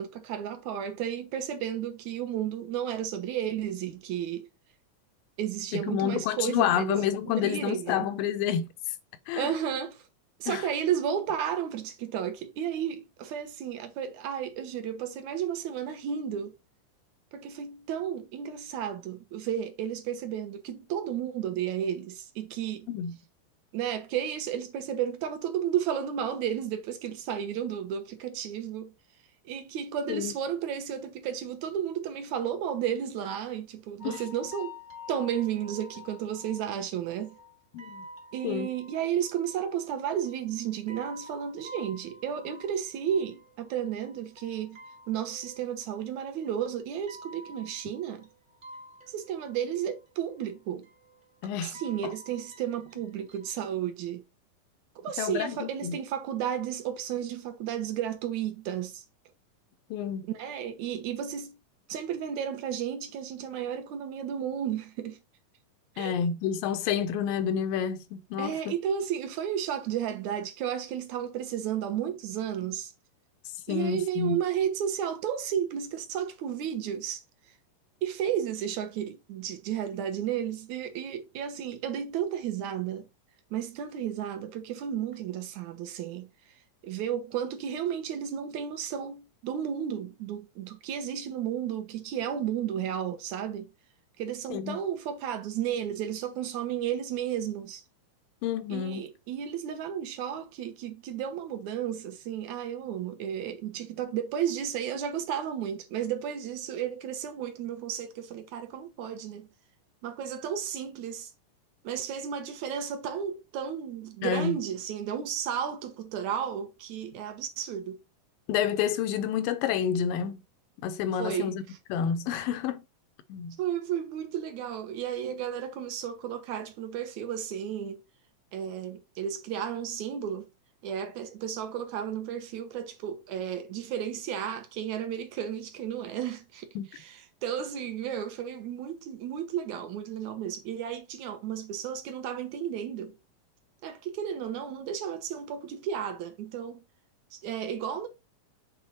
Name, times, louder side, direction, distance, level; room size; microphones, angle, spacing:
voice 1, 0.0-4.5 5.4-7.0 7.2-8.1 9.3-10.0 10.4-16.5 17.3-22.9 23.7-28.9 29.5-34.7 35.1-37.4 38.3-44.8 45.1-48.3 49.1-50.9 51.6-54.2 55.0-59.0 60.3-61.6 61.9-65.2 66.0-66.2 68.4-72.9 73.7-77.2 78.0-83.1 83.5-86.3 86.8-93.7 94.2-97.8 98.7-109.5 110.0-111.3 111.8-118.0 121.2-121.8 123.6-128.0 128.5-130.5 130.8-143.2 143.8-146.8 147.3-148.1, right 9 dB, 65° right, 2.1 m, -33 dB
voice 2, 5.7-8.7 9.3-9.5 10.5-10.6 22.9-23.1 30.1-30.3 34.0-34.2 37.7-38.1 38.4-38.7 51.4-52.1 55.2-56.0 59.9-60.3 66.0-68.7 73.7-74.4 94.5-94.8 98.4-99.0 114.2-114.6 118.5-120.4 120.8-121.6 121.9-122.8 123.3-123.6 136.8-136.9, left 8 dB, 90° left, 2.5 m, -29 dB
sound 1, 34.0-53.6, left 1 dB, 30° right, 0.8 m, -50 dB
7.1 x 3.8 x 4.1 m
omnidirectional pair, 3.9 m